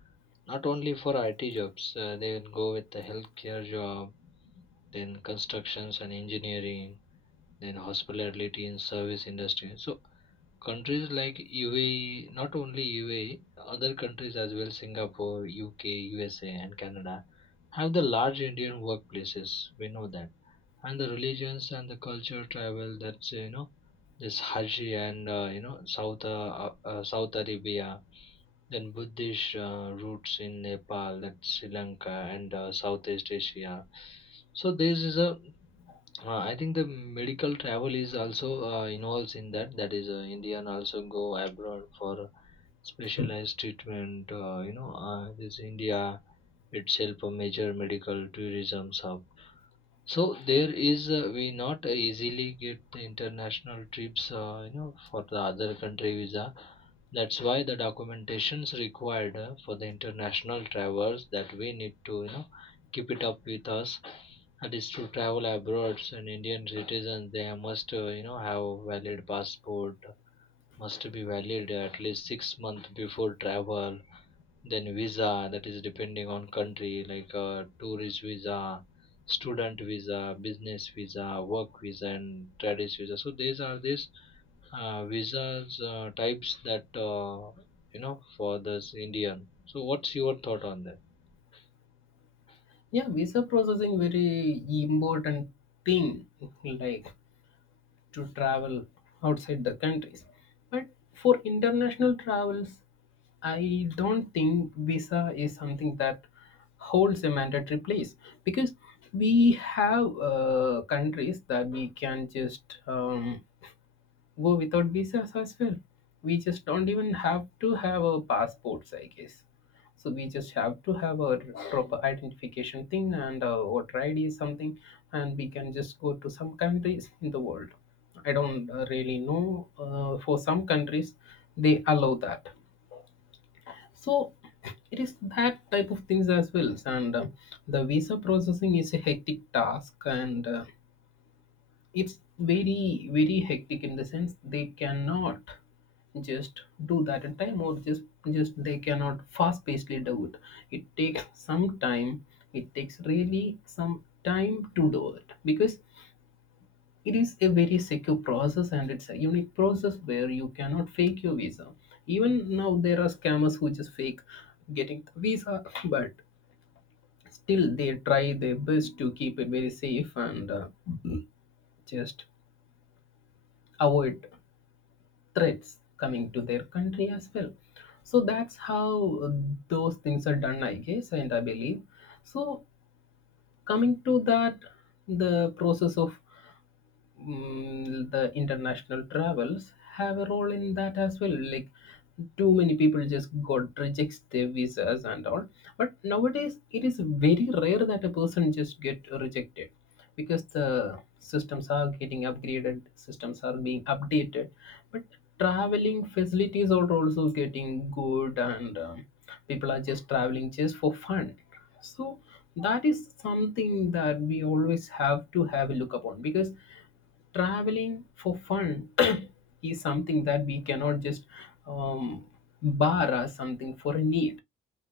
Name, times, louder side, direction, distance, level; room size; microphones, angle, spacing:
voice 1, 0.5-4.1 4.9-7.0 7.6-10.0 10.6-17.5 17.7-20.3 20.8-23.7 24.2-28.4 28.7-35.5 36.1-42.5 43.0-46.2 46.7-49.5 50.1-56.9 57.1-70.1 70.8-74.2 74.6-78.8 79.3-87.5 87.9-91.0 91.5-91.6 92.5-92.6, left 4 dB, 30° left, 0.5 m, -34 dB
voice 2, 92.9-95.5 95.9-96.2 96.6-97.0 98.1-98.8 99.2-100.2 100.7-100.9 101.2-102.7 103.4-106.2 106.8-108.7 109.1-112.6 112.9-113.7 114.4-115.8 116.2-119.3 120.0-127.7 128.2-131.1 131.6-132.4 132.9-133.0 133.7-134.3 134.6-137.3 137.7-140.7 141.9-145.6 146.1-146.5 146.8-152.2 152.5-154.0 154.2-155.8 157.0-161.7 162.1-166.1 167.5-171.2 171.9-172.1 173.8-174.2 175.3-175.6 176.0-182.6 183.7-184.7 185.1-186.2 187.2-192.0 192.4-195.5 195.8-199.7 200.2-202.8 203.1-205.0 205.4-209.0 209.3-211.3 211.8-212.2 212.6-216.8 217.3-219.3 219.6-222.2 222.6-224.4, left 5 dB, 80° left, 0.6 m, -28 dB
2.5 x 2.1 x 2.3 m
cardioid pair, 90°, 20 cm